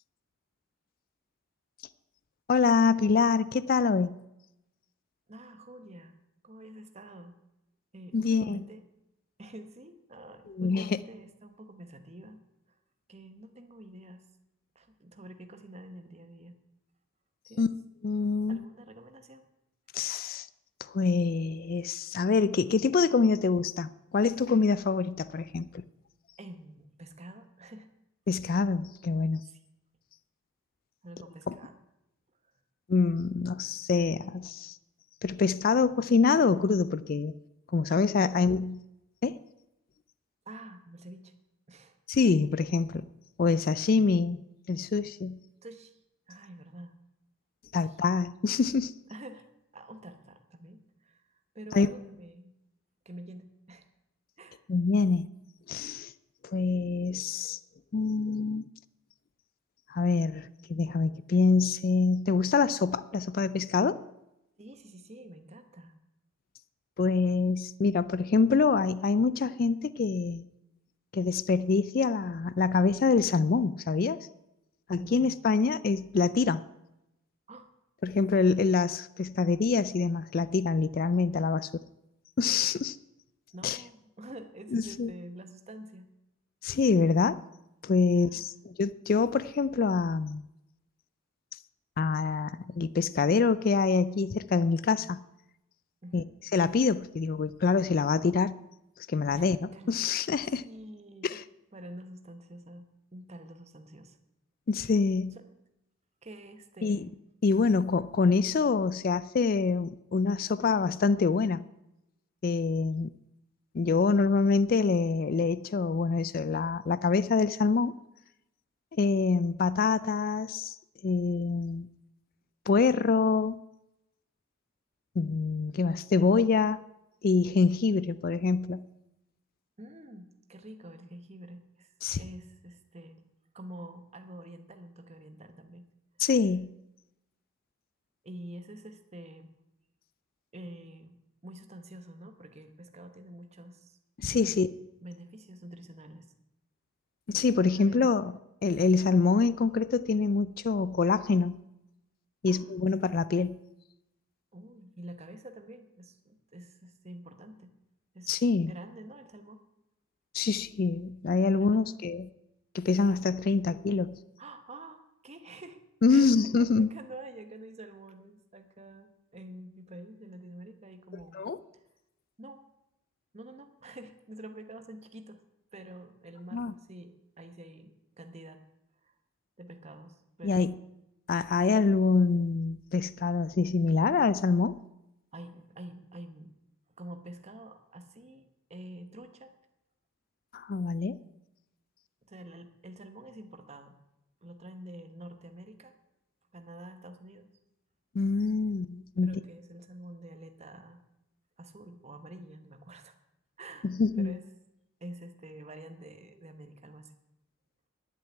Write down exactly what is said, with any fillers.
Hola Pilar, ¿qué tal hoy? Ah, Julia, ¿cómo habías estado? Eh, Bien. últimamente, sí, ah, últimamente está un poco pensativa, que no tengo ideas sobre qué cocinar en el día a día. ¿Tienes Mm, alguna recomendación? Pues, a ver, ¿qué, qué tipo de comida te gusta? ¿Cuál es tu comida favorita, por ejemplo? ¿En pescado? Pescado, qué bueno. Sí, algo con pescado. Mm, no sé, has- ¿pero pescado cocinado o crudo? Porque, como sabes, ha- hay... ¿Eh? Ah, como el ceviche. Sí, por ejemplo. O el sashimi, el sushi, Sushi. Ay, verdad. Sí. tartar. Ah, un tartar también. Pero Ay, algo que me, que me llene. me viene. Pues... mm, A ver, que déjame que piense. ¿Te gusta la sopa? ¿La sopa de pescado? Sí, sí, sí, sí, me encanta. Pues mira, por ejemplo, hay, hay mucha gente que, que desperdicia la, la cabeza del salmón, ¿sabías? Aquí en No. España es, la tiran. ¡Ah! Por ejemplo, en, en las pescaderías y demás, la tiran literalmente a la basura. No, esa es Sí, este, la sustancia. sí, ¿verdad? Pues yo, yo, por ejemplo, a, a el pescadero que hay aquí cerca de mi casa, Ujú. eh, se la pido porque digo, pues claro, si la va a tirar, pues que me la dé, ¿no? Claro. Sí, para una sustanciosa, un caldo sustancioso. Sí. Que este, Y, y bueno, co- con, eso se hace una sopa bastante buena. Eh, yo normalmente le, le echo, bueno, eso, la, la cabeza del salmón, eh, patatas, eh, puerro, mm, ¿qué más? Cebolla y jengibre, por ejemplo. mmm, qué rico el jengibre. Es, Sí. es este, como algo oriental, un toque oriental también. Sí, Y ese es este, eh, muy sustancioso, ¿no? Porque el pescado tiene muchos sí, eh, sí. beneficios nutricionales. Sí, por A ver, ejemplo, el, el salmón en concreto tiene mucho colágeno y es muy bueno para la piel. uy, y la cabeza también es, es este, importante. Es Sí, grande, ¿no? El salmón. sí, sí. Hay algunos que, que pesan hasta treinta kilos. ¡Ah! ¡Ah! ¿Qué? Acá, acá no hay, acá no hay salmones. Acá en mi país, en Latinoamérica, hay como... ¿No? No, no, no, no. Nuestros pescados son chiquitos, pero el mar Ah. sí, ahí sí hay cantidad de pescados. ¿Y Pero hay, ha- hay algún pescado así similar al salmón? hay, hay, hay como pescado así, eh, trucha. Ah, vale. O sea, el, el salmón es importado. Lo traen de Norteamérica, Canadá, Estados Unidos. Mm, Creo enti- que es el salmón de aleta azul o amarilla, no me acuerdo. Pero es, es este variante de América, algo así.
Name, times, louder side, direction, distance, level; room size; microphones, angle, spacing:
voice 1, 2.5-4.1 8.1-8.6 10.6-11.0 17.6-17.7 18.0-18.6 19.9-20.5 20.9-25.8 28.3-29.4 31.5-31.6 32.9-34.8 35.2-37.3 37.7-38.8 39.2-39.4 42.1-43.0 43.4-44.4 44.7-45.4 47.7-48.9 51.7-51.9 54.7-55.3 55.7-56.1 56.4-57.6 57.9-58.7 59.9-64.0 67.0-70.5 71.1-74.3 74.9-76.6 78.0-81.8 82.4-83.0 83.6-83.8 84.7-85.1 86.6-87.4 87.8-88.5 88.8-90.4 92.0-95.2 96.1-96.2 96.5-98.6 99.1-99.6 99.9-100.6 101.2-101.4 104.7-105.4 106.8-107.1 107.4-111.6 112.4-113.1 113.7-117.9 119.0-120.7 121.0-121.9 122.7-123.6 125.2-126.8 127.2-128.8 132.0-132.2 136.2-136.7 144.2-144.7 147.3-148.3 148.6-151.6 152.4-153.6 158.3-158.7 160.3-162.3 162.7-164.2 166.0-166.9 171.3-171.6 176.5-176.7 180.4-180.7 181.3-184.8 190.5-191.2 198.2-199.4 203.8-204.3, left 4 dB, 45° left, 0.4 m, -26 dB
voice 2, 5.3-6.2 6.4-7.3 7.9-8.8 9.4-12.4 13.1-14.2 14.7-16.6 17.5-17.6 18.5-19.4 26.4-27.9 29.5-29.6 31.0-31.8 32.4-32.5 37.9-38.4 40.5-41.3 41.7-42.0 45.6-46.0 46.3-47.0 47.8-48.3 49.1-49.5 49.7-52.5 53.0-53.9 54.4-54.6 64.6-65.9 75.0-75.3 77.5-77.7 83.5-86.1 88.1-88.5 96.0-96.3 99.3-100.0 100.6-101.4 101.7-104.2 105.3-105.6 106.2-107.1 129.8-133.2 133.5-135.9 136.2-136.3 138.2-139.5 140.5-141.2 141.4-144.0 144.3-144.6 145.0-146.3 147.6-148.2 152.5-152.8 154.5-157.7 158.1-158.4 158.7-159.6 161.5-162.0 164.4-165.8 166.1-171.4 171.7-171.8 172.4-172.6 173.3-175.4 175.7-178.6 179.0-179.2 179.6-180.8 185.3-186.5 187.0-189.5 192.2-194.0 194.4-195.9 196.5-197.5 199.2-201.0 201.6-203.1 203.6-203.9 204.2-204.4 205.0-207.1, right 1 dB, 30° right, 1.1 m, -47 dB
11.0 x 6.9 x 9.5 m
head